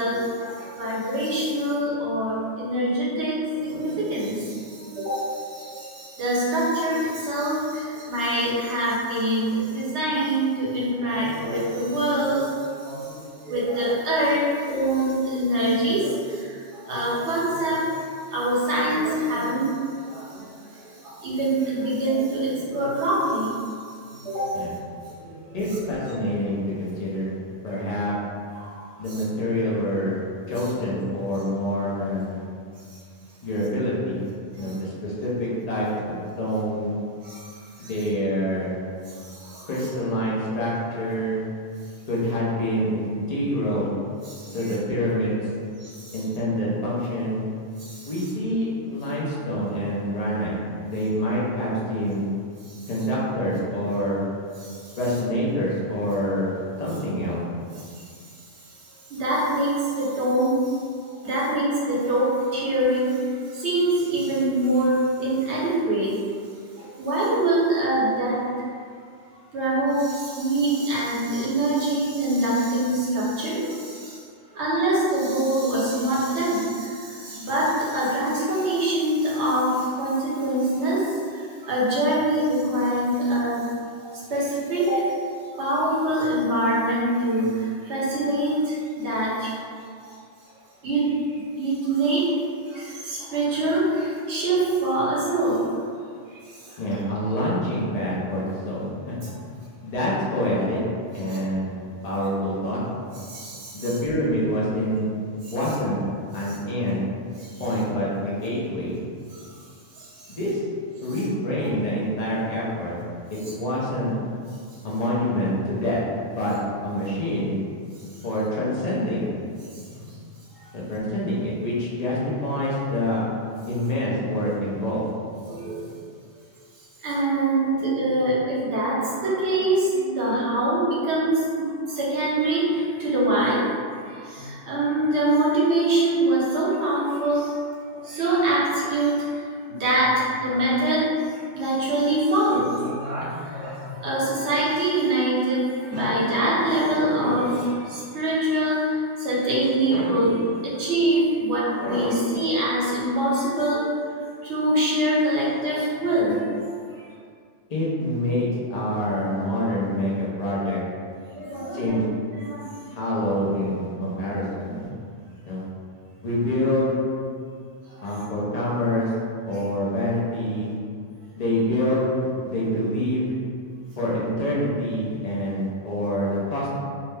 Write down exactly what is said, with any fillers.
has vibrational or energetic significance. The structure itself might have been designed to interact with the world, with the earth's own energies, a concept our science haven't even begun to explore properly. It's fascinating to consider. Perhaps the material were chosen for more durability. You know, the specific types of stone, their crystalline structure could have been integral to the pyramid's intended function. We see limestone and granite. They might have seen conductors or resonators or something else. That makes the dome that makes the dome theory seems even more inadequate. Why would a that travel weak and energy conducting structure? Unless the goal was not them, but a transformation of consciousness, a journey requiring a specific, powerful environment to facilitate that un- unique spiritual shift for us all. And a launching pad for the soul. That's poetic and powerful thought. The pyramid was in wasn't an end point but a gateway. This reframed the entire effort. It wasn't a monument to death, but a machine for transcending, uh, transcending it, which justifies the immense work involved. And uh, if that's the case, the how becomes secondary to the why. Um, the motivation was so powerful, so absolute, that the method naturally followed. A society united by that level of spiritual certainty could achieve what we see as impossible through sheer collective will. It makes our modern mega project seem hollow in comparison. You know, we build uh, for commerce or vanity. They build, they believe for eternity and for the cosmos.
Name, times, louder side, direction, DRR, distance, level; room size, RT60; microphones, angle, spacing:
voice 1, 0.0-12.5 12.8-16.6 16.9-18.0 18.3-19.8 20.0-23.6 24.1-24.5 25.2-25.4 28.5-28.8 29.1-29.2 37.2-37.4 37.8-37.9 39.2-39.7 44.3-44.6 45.8-46.2 47.8-48.1 52.8-52.9 54.6-54.9 57.9-58.0 59.1-60.7 61.2-66.2 66.8-68.4 69.5-74.2 74.5-83.7 84.1-85.1 85.6-89.6 90.8-92.4 92.7-95.6 96.5-96.8 101.3-101.4 103.2-103.9 107.4-107.5 110.0-110.3 119.9-120.2 125.5-125.9 127.0-133.6 134.1-137.6 138.0-154.0 154.4-156.7 161.4-162.0 162.4-162.7, right 1 dB, 70° right, -6 dB, 1.1 m, -24 dB
voice 2, 25.5-27.3 27.6-28.1 29.0-30.2 30.5-32.4 33.4-34.3 34.5-36.9 37.8-38.8 39.7-41.5 42.1-43.9 44.5-45.3 46.1-47.5 48.1-52.3 52.9-54.2 55.0-57.4 96.8-99.1 99.8-100.8 101.1-101.7 102.0-102.8 103.7-105.1 105.5-106.0 106.3-107.0 107.6-109.0 110.3-110.6 111.0-112.9 113.3-114.1 114.8-116.0 116.3-116.5 116.8-117.6 118.2-119.3 120.7-123.2 123.7-125.1 157.7-160.8 161.7-162.0 162.9-164.9 165.5-165.6 166.2-167.0 168.0-169.1 169.4-170.7 171.4-173.3 173.9-176.7, left 1 dB, 45° left, -7 dB, 0.6 m, -26 dB
2.7 x 2.1 x 3.3 m, 2.2 s
omnidirectional pair, 1.2 m